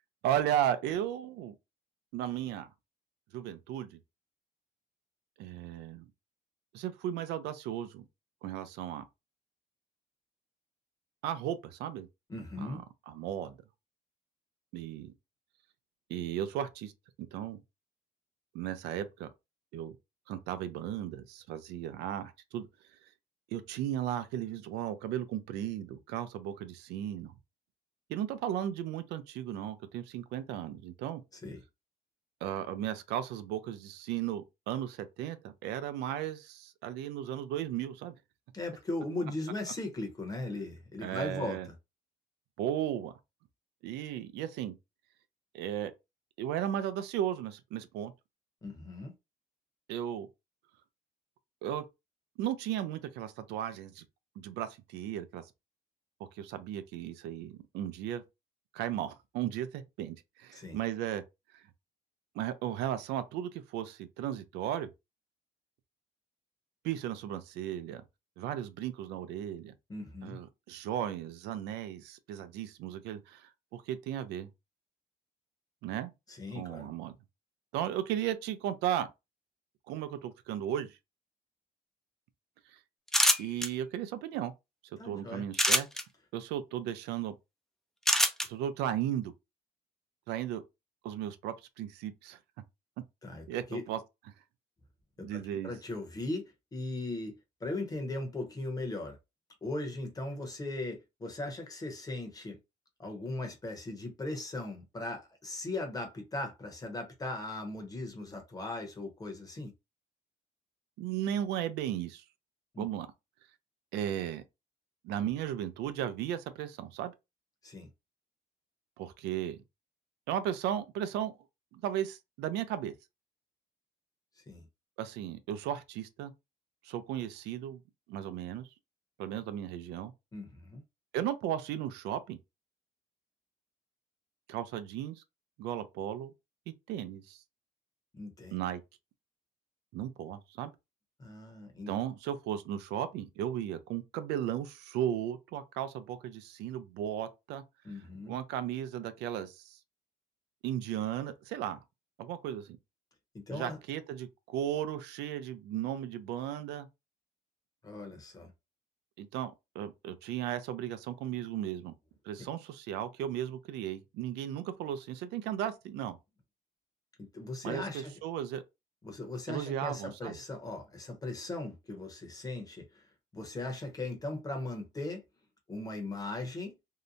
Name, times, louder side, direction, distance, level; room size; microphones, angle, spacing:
voice 1, 0.2-1.5 2.1-2.7 3.3-4.0 5.4-6.1 6.7-8.0 8.4-9.0 11.2-12.1 12.6-13.6 14.7-15.1 16.1-16.9 17.2-17.6 18.5-19.3 19.7-20.0 20.3-22.7 23.5-27.3 28.1-31.2 32.4-38.1 41.0-41.7 42.6-43.1 43.8-44.7 45.5-45.9 46.4-48.1 49.9-50.3 51.6-51.8 52.4-54.0 54.4-55.4 56.4-58.2 58.7-61.2 62.4-64.9 66.8-68.0 68.4-69.7 70.2-74.5 75.8-76.1 76.5-77.2 77.7-79.1 79.9-80.9 83.4-84.5 85.0-85.9 86.3-87.4 88.4-89.3 90.3-90.6 91.0-92.4 93.5-94.0 95.2-95.7 111.0-112.2 112.8-113.1 113.9-114.4 115.0-117.1 119.0-119.6 120.3-121.4 121.7-122.9 125.0-126.3 126.8-127.8 128.1-128.7 129.2-130.1 131.1-132.4 134.5-135.2 135.6-136.3 136.7-137.4 138.5-138.8 139.9-140.7 141.9-147.6 148.3-149.8 150.6-151.8 152.2-152.8 153.5-156.9 159.2-161.9 162.3-166.2 167.6-168.6 169.5-170.4, right 11 dB, 85° right, 0.4 m, -35 dB
voice 2, 12.3-12.8 31.3-31.6 38.5-41.7 48.6-49.1 60.5-60.8 69.9-70.4 76.3-76.9 85.0-85.4 93.2-93.4 93.7-93.8 95.2-99.2 99.6-102.6 103.0-109.7 112.7-112.9 117.6-117.9 124.5-124.7 130.3-130.8 138.1-138.6 141.2-141.9 147.8-148.3 153.3-153.8 157.8-158.5 167.2-168.1 169.0-173.0 173.3-175.2 175.7-176.7, left 2 dB, 20° left, 0.8 m, -38 dB
sound 1, 83.1-83.7 85.5-86.0 88.1-88.5, equal, 5° left, 0.4 m, -24 dB
2.7 x 2.0 x 2.5 m
cardioid pair, 110°, 17 cm